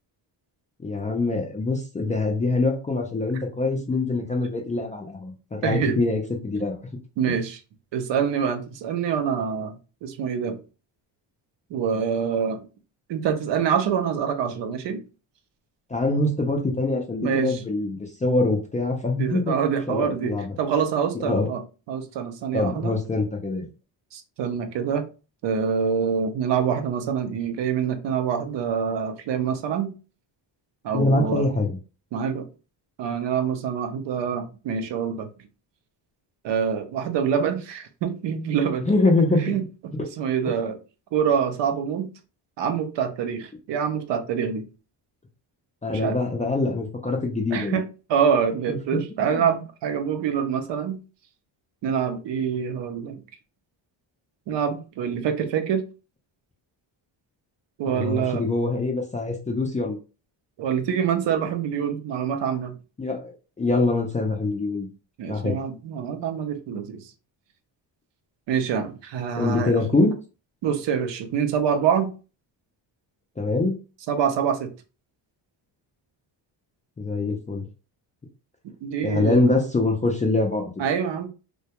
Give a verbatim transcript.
يا عم بص، ده دي هنحكم عشان لو انت كويس ننزل نكمل بقية اللعب على القهوة، فتعالى نشوف مين هيكسب في دي الأول. ماشي، اسألني بقى، تسألني وأنا اسمه إيه ده، و أنت هتسألني عشرة وأنا هسألك عشرة، ماشي؟ تعالى نهوست بارتي تاني عشان دي طلعت ماشي. بال... بالصور وبتاع ف دي اه دي حوار خلاص دي. نلعبها. طب خلاص، هوست اه هوست أنا ثانية طب واحدة. هوست انت كده. استنى كده. آه... نلعب واحدة مثلا، إيه جاي منك نلعب واحدة أفلام مثلا، انا معاك في اي أو حاجة. معاك. آه نلعب مثلا واحدة، ماشي أقول لك. آه واحدة بلبن. بلبن. اسمه إيه ده؟ كورة صعبة موت. عمو بتاع التاريخ، إيه عمو بتاع التاريخ دي؟ مش انا عارف. بق- بقلق من الفقرات الجديدة دي. اه اللي هي فريش. تعالى نلعب حاجة بوبيلر مثلا. نلعب ايه هقول لك. نلعب اللي فاكر فاكر، انا ما اعرفش دي ولا جواها ايه بس عايز تدوس يلا. ولا تيجي من سأل بحب مليون معلومات عامة. ي- يلا ما نسرح مليون. على ماشي، فكرة معلومات عامة دي في اللذيذ. ماشي يا عم. قول لي كده ها- كود. بص يا باشا، اتنين سبعة أربعة تمام. سبعة سبعة ستة. زي الفل. دي اعلان بس ونخش اللعبة على طول. أيوة يا عم.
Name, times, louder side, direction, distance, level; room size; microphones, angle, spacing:
voice 1, 0.8-6.8 7.3-7.4 15.9-19.5 19.9-20.5 21.2-21.5 22.5-23.7 30.9-31.7 38.8-39.6 39.9-40.0 45.8-47.8 48.7-49.0 49.3-49.4 57.9-60.0 63.0-63.3 63.6-64.9 65.3-65.6 69.4-70.2 73.4-73.8 77.0-77.7 79.0-80.8, left 2 dB, 15° left, 0.3 m, -24 dB
voice 2, 5.6-6.0 7.2-7.6 7.9-10.6 11.7-12.7 13.1-15.0 17.2-17.6 19.2-23.0 24.1-25.1 25.4-29.9 30.8-31.5 32.1-32.5 33.0-35.3 36.4-38.9 39.4-39.6 40.0-40.8 41.1-42.1 42.6-44.7 45.9-46.2 47.5-51.0 51.8-53.2 54.5-55.8 57.8-58.4 60.6-62.7 65.2-67.1 68.5-69.8 70.6-72.1 74.1-74.7 78.8-79.5 80.8-81.3, right 7 dB, 65° right, 0.6 m, -26 dB
2.2 x 2.2 x 2.8 m
cardioid pair, 105°, 47 cm